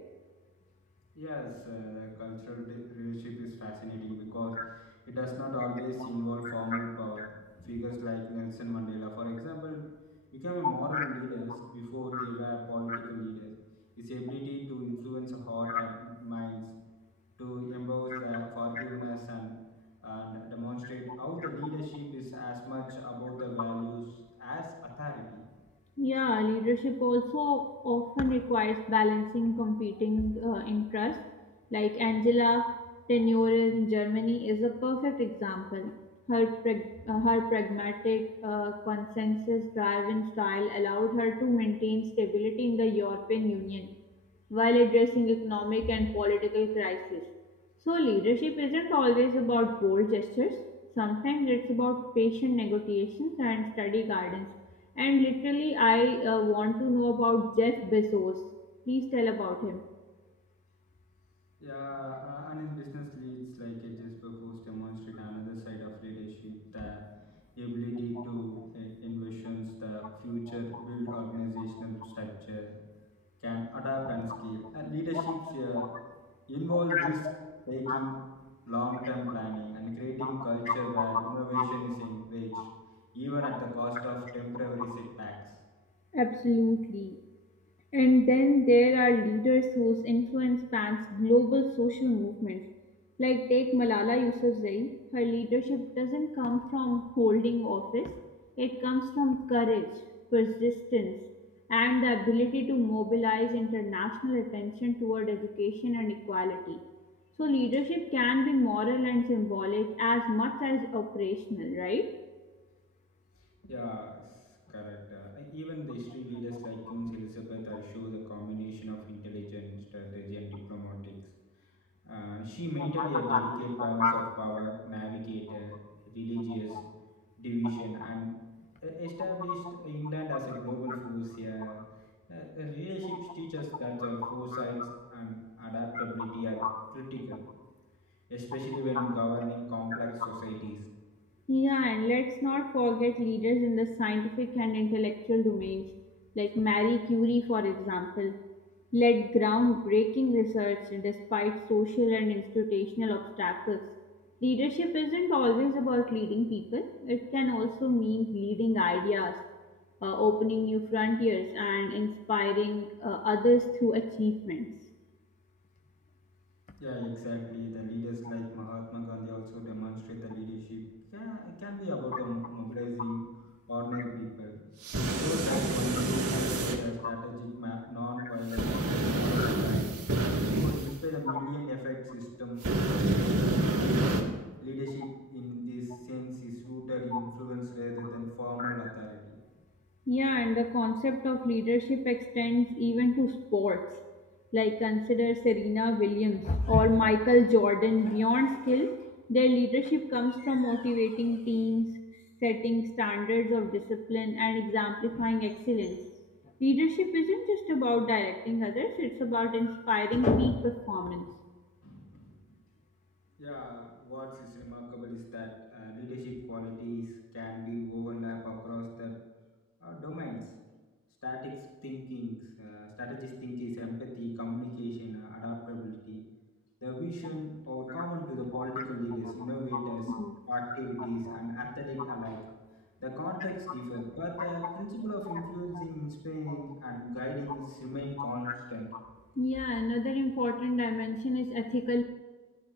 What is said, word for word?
Yes, uh, the cultural di- relationship is fascinating because it does not always involve formal power. Figures like Nelson Mandela, for example, became a moral leaders before they were political leaders. His ability to influence heart and minds, to embrace the forgiveness and and demonstrate how the leadership is as much about the values as authority. Yeah, leadership also often requires balancing competing uh, interests. Like Angela Tenure in Germany is a perfect example. Her, prag- uh, her pragmatic, uh, consensus driven style allowed her to maintain stability in the European Union while addressing economic and political crises. So, leadership isn't always about bold gestures, sometimes it's about patient negotiations and steady guidance. And literally, I uh, want to know about Jeff Bezos. Please tell about him. Yeah, uh, and in business leads like a just purpose demonstrate another side of leadership, the ability to uh, envisions the future, build organizational structure, can adapt and scale. And leaderships uh, involve risk taking, long-term planning, and creating culture where innovation is encouraged, even at the cost of temporary setbacks. Absolutely. And then there are leaders whose influence spans global social movements. Like take Malala Yousafzai, her leadership doesn't come from holding office, it comes from courage, persistence, and the ability to mobilize international attention toward education and equality. So leadership can be moral and symbolic as much as operational, right? Yeah, s- correct. Uh, e- even the history leaders like Queen Elizabeth uh, show the combination of intelligence, strategy, and diplomatics. Uh, she maintained a delicate balance of power, navigated religious division, and uh, established England as a global force. Yeah. Uh, the leadership teaches that the foresight and adaptability are critical, especially when governing complex societies. Yeah, and let's not forget leaders in the scientific and intellectual domains, like Marie Curie, for example, led groundbreaking research despite social and institutional obstacles. Leadership isn't always about leading people, it can also mean leading ideas, uh, opening new frontiers, and inspiring uh, others through achievements. Yeah, exactly. The leaders like Mahatma Gandhi also demonstrate the leadership can, can be about the mo- mobilizing ordinary people. He wrote that Manchu adopted a strategic ma- non-violent approach that could inspire the million effect system change. Leadership in this sense is rooted in influence rather than formal authority. Yeah, and the concept of leadership extends even to sports. Like consider Serena Williams or Michael Jordan. Beyond skill, their leadership comes from motivating teams, setting standards of discipline, and exemplifying excellence. Leadership isn't just about directing others, it's about inspiring peak performance. Yeah, what is remarkable is that uh, leadership qualities can be overlap across the uh, domains. Static thinking, uh, strategist thinking is empathy, communication, uh, adaptability. The vision are common to the political leaders, innovators, activities, and athletic alike. The context differ, but the principle of influencing, inspiring, and guiding is remain constant. Yeah, another important dimension is ethical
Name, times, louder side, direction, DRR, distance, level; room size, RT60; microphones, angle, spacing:
voice 1, 1.1-4.6 5.1-7.2 7.6-9.9 10.3-13.5 14.0-16.6 17.4-19.5 20.0-24.0 24.4-25.4 61.6-67.0 67.6-72.7 73.4-75.9 76.5-77.2 77.7-78.2 78.6-82.7 83.1-85.5 113.6-114.3 114.7-121.1 122.0-125.8 126.1-126.8 127.4-128.4 128.8-131.8 132.3-136.6 136.9-137.5 138.3-140.8 166.8-170.8 171.1-173.2 173.7-174.6 175.0-180.0 180.6-182.7 183.8-184.2 184.6-189.4 211.8-212.3 213.4-219.2 219.8-220.4 221.2-226.2 226.8-230.0 230.5-232.4 233.0-238.9, left 1 dB, 85° left, -1 dB, 5.0 m, -37 dB
voice 2, 6.4-6.8 7.2-7.3 10.6-11.0 12.1-12.3 12.9-13.0 15.7-15.8 18.1-18.2 26.0-31.2 31.7-32.7 33.1-35.9 36.3-43.9 44.5-47.2 47.9-50.6 51.0-54.5 55.0-58.4 58.9-59.8 68.2-68.3 70.5-70.8 71.1-71.2 75.8-75.9 76.9-77.1 77.9-78.0 80.2-80.3 80.7-81.1 81.5-81.6 82.5-82.6 86.1-87.2 87.9-92.6 93.2-98.1 98.6-99.9 100.3-101.2 101.7-106.8 107.4-112.1 122.8-123.4 124.0-124.2 125.5-125.6 126.7-126.8 130.9-131.0 133.0-133.2 134.0-134.6 135.9-136.0 136.6-136.7 139.0-139.1 141.5-145.9 146.4-148.4 148.9-153.8 154.4-159.4 160.0-164.7 175.5-175.6 176.3-176.4 177.0-177.1 179.3-179.5 181.3-181.4 187.1-187.2 188.6-188.7 190.1-193.8 194.5-198.9 199.3-201.9 202.4-206.0 206.6-211.3 229.7-229.8 230.1-230.4 231.3-231.4 233.4-233.5 234.6-234.7 235.7-235.8 238.2-238.5 239.4-242.0, left 2 dB, 35° left, 6 dB, 0.6 m, -28 dB
sound 1, 174.8-176.8 178.5-180.9 182.6-184.2, right 1 dB, 85° right, 1.8 m, -28 dB
21.0 x 13.0 x 2.5 m, 1.3 s
head